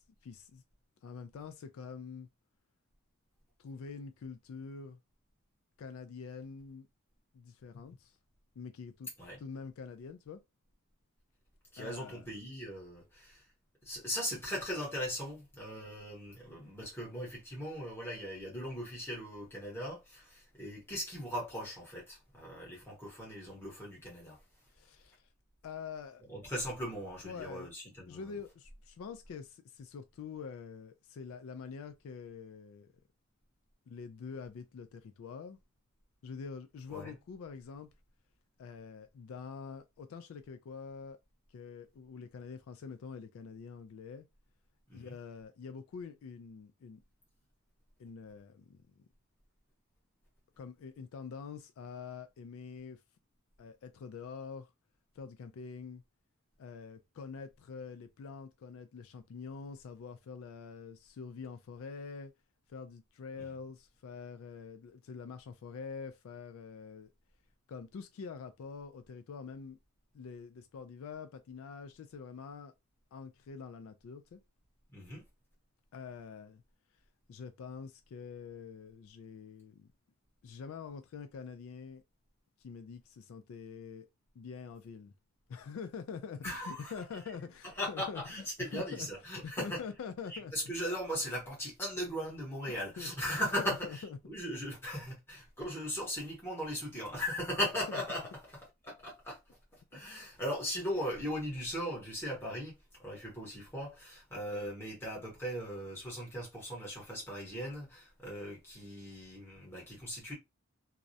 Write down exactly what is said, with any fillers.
Puis en même temps, c'est comme trouver une culture canadienne différente, mais qui est tout, ouais. tout de même canadienne, tu vois. Qui reste dans ton pays. Euh... Ça, c'est très très intéressant, euh, parce que, bon, effectivement, euh, voilà, il y a, y a deux langues officielles au Canada. Et qu'est-ce qui vous rapproche, en fait, euh, les francophones et les anglophones du Canada? Euh, bon, très simplement, hein, je veux ouais, dire, euh, si t'as je, veux dire, je pense que c'est surtout euh, c'est la, la manière que les deux habitent le territoire. Je veux dire, je vois ouais. beaucoup, par exemple, euh, dans autant chez les Québécois que, ou les Canadiens français, mettons, et les Canadiens anglais, il mm-hmm. y, a, y a beaucoup une, une, une, une, euh, comme une, une tendance à aimer euh, être dehors, faire du camping, euh, connaître les plantes, connaître les champignons, savoir faire la survie en forêt, faire du trails, faire euh, de la marche en forêt, faire euh, comme tout ce qui a rapport au territoire, même les, les sports d'hiver, patinage, c'est vraiment ancré dans la nature, tu sais. Mm-hmm. Euh, je pense que j'ai j'ai jamais rencontré un Canadien qui me dit qu'il se sentait bien en ville. C'est bien dit ça. Ce que j'adore, moi, c'est la partie underground de Montréal. je, je, quand je sors, c'est uniquement dans les souterrains. Alors, sinon, euh, ironie du sort, tu sais, à Paris, alors il fait pas aussi froid, euh, mais t'as à peu près euh, soixante-quinze pour cent de la surface parisienne euh, qui, bah, qui est constituée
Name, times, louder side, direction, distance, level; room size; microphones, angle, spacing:
voice 1, 0.2-0.6 1.0-2.3 3.6-5.0 5.8-6.9 7.3-8.1 8.6-9.1 9.4-10.4 11.8-12.3 24.7-25.3 25.6-26.2 27.2-27.7 28.1-32.9 33.9-35.6 36.2-37.9 38.6-41.2 41.5-44.3 44.9-47.0 48.0-49.1 50.6-53.0 53.6-54.7 55.2-56.0 56.6-62.3 62.7-67.1 67.7-69.8 70.1-72.7 73.1-74.4 75.9-76.6 77.3-79.9 80.4-82.0 82.6-84.1 84.4-85.1 85.5-88.2 88.6-89.1 89.4-90.8 93.0-93.1 93.6-94.2 97.9-98.0, left 5 dB, 70° left, 0.3 m, -45 dB
voice 2, 11.7-13.4 13.8-24.4 26.3-28.3 36.9-37.1 44.9-45.1 63.4-63.5 74.9-75.2 86.4-86.9 87.6-89.8 90.3-98.6 98.8-99.4 99.7-102.7 103.0-110.3, equal, 10° left, 0.9 m, -38 dB
2.3 x 2.0 x 2.6 m
head